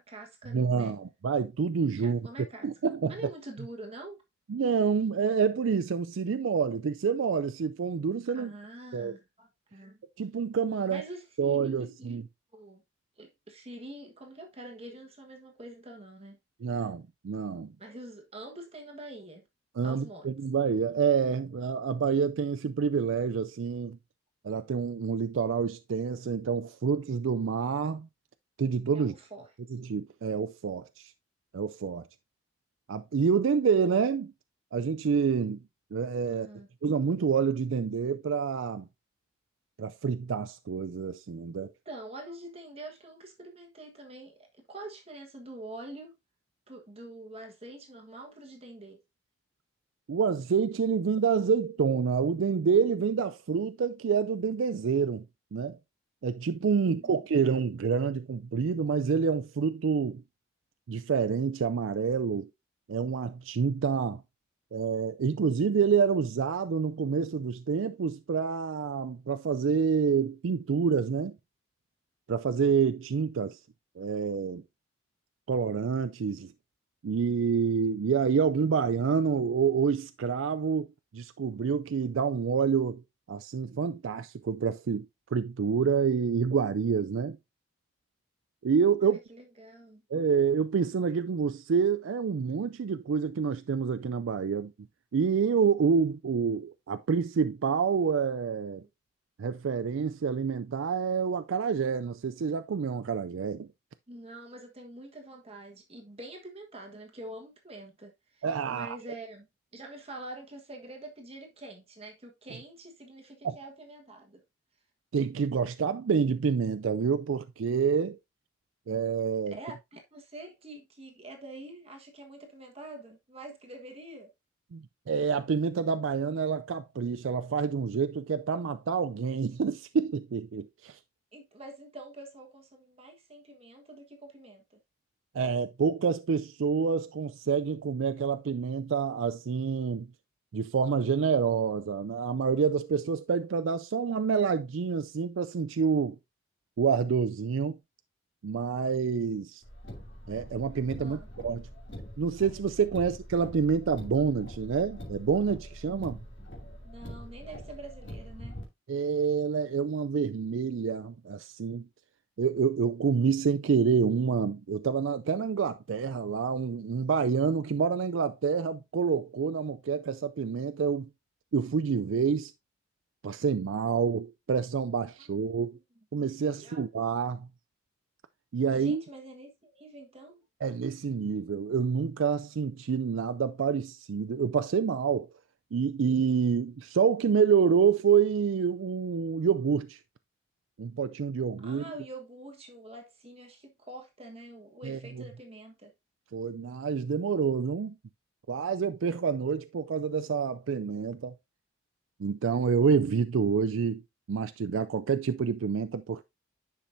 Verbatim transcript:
Casca ali, né? Não, vai tudo É, vou na junto. casca. Mas não é muito duro, não? Não, é, é por isso, é um siri mole, tem que ser mole. Se for um duro, você não. Ah, tá. Tipo um camarão Mas o de óleo, siri e assim. o o siri, como que é? O caranguejo não são a mesma coisa, então não, né? Não, não. Mas os, ambos tem na Bahia, aos Ambos tem na montes. Bahia. É, a, a Bahia tem esse privilégio, assim, ela tem um, um litoral extenso, então frutos do mar tem de É todos, o todo forte. tipo. É o forte, é o forte. A- e o dendê, né? A gente é, Hum. usa muito óleo de dendê para para fritar as coisas, assim, né? Então, óleo de dendê, eu acho que eu nunca experimentei também. Qual a diferença do óleo, pro- do azeite normal pro de dendê? O azeite ele vem da azeitona, o dendê ele vem da fruta que é do dendezeiro, né? É tipo um coqueirão grande, comprido, mas ele é um fruto diferente, amarelo, é uma tinta. é, inclusive, ele era usado no começo dos tempos para para fazer pinturas, né? Para fazer tintas, colorantes. E, e aí algum baiano ou, ou escravo descobriu que dá um óleo assim fantástico para fritura e iguarias, né? E eu, Ah, eu, que legal. é, eu pensando aqui com você, é um monte de coisa que nós temos aqui na Bahia. E o, o, o- a principal é, referência alimentar é o acarajé. Não sei se você já comeu um acarajé. Não, mas eu tenho muita vontade. E bem apimentado, né? Porque eu amo pimenta. Ah, Mas é. Já me falaram que o segredo é pedir ele quente, né? Que o quente significa que é apimentado. tem que gostar bem de pimenta, viu? Porque É, até você que, que é daí acha que é muito apimentado? Mais do que deveria? é, a pimenta da baiana, ela capricha, ela faz de um jeito que é para matar alguém. assim. E- Mas então o pessoal consome mais sem pimenta do que com pimenta. É, poucas pessoas conseguem comer aquela pimenta assim, de forma generosa, né? A maioria das pessoas pede para dar só uma meladinha assim para sentir o, o ardorzinho, mas é, é uma pimenta muito Ah, forte. Não sei se você conhece aquela pimenta Bonnet, né? É Bonnet que chama? não, nem deve ser brasileira, né? Ela é uma vermelha, assim. Eu, eu, eu comi sem querer uma. Eu estava até na Inglaterra lá, um, um baiano que mora na Inglaterra colocou na moqueca essa pimenta. Eu, eu fui de vez, passei mal, pressão baixou, comecei a suar. E aí Gente, mas é nesse nível então? é nesse nível. Eu nunca senti nada parecido. Eu passei mal. E, e só o que melhorou foi um iogurte. Um potinho de Ah, o iogurte. iogurte, o laticínio, acho que corta, né? O, o efeito da pimenta. Foi, mas demorou, viu? Quase eu perco a noite por causa dessa pimenta. Então eu evito hoje mastigar qualquer tipo de pimenta por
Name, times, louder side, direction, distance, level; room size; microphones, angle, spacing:
voice 1, 0.0-1.0 1.9-2.7 3.1-4.2 8.3-10.0 10.8-12.2 12.5-12.8 13.2-16.4 17.8-19.4 19.8-20.3 28.9-29.5 36.3-36.7 41.8-44.4 44.7-46.1 46.7-49.0 56.8-57.2 89.0-90.0 104.1-109.5 109.7-114.4 119.5-124.3 131.3-134.6 151.0-151.3 153.0-153.1 156.8-158.6 175.3-175.4 176.5-176.8 178.7-180.4 191.6-195.9, right 1 dB, 30° right, 1.3 m, -46 dB
voice 2, 0.5-2.2 2.6-3.2 4.5-8.5 8.9-9.2 10.2-11.0 11.4-12.2 16.6-17.7 19.8-24.0 24.4-28.1 28.6-29.1 29.7-31.1 31.5-32.0 32.9-34.3 34.7-35.6 35.9-36.5 36.8-38.9 39.8-41.7 50.1-55.2 55.5-55.8 56.2-60.2 60.9-62.5 62.9-64.2 64.7-71.4 72.3-73.6 74.0-74.6 75.5-76.5 77.0-80.9 81.1-83.0 83.3-87.4 88.6-89.2 90.1-94.7 95.1-98.8 99.4-103.7 108.4-109.0 113.4-113.6 115.1-118.2 118.9-119.5 124.7-131.0 135.3-140.1 140.5-146.2 146.8-147.8 148.4-149.6 150.3-151.7 152.2-156.2 158.9-161.9 162.4-171.1 171.5-172.5 173.2-175.8 176.1-177.5 178.5-179.0 180.6-185.3 185.7-190.0 190.8-191.8 194.8-195.0 196.3-198.0 198.5-201.3 202.2-204.0 204.3-206.2, right 6 dB, 80° right, 0.4 m, -27 dB
Car, 149.6-158.6, equal, 65° left, 2.7 m, -44 dB
10.0 x 5.8 x 2.6 m
head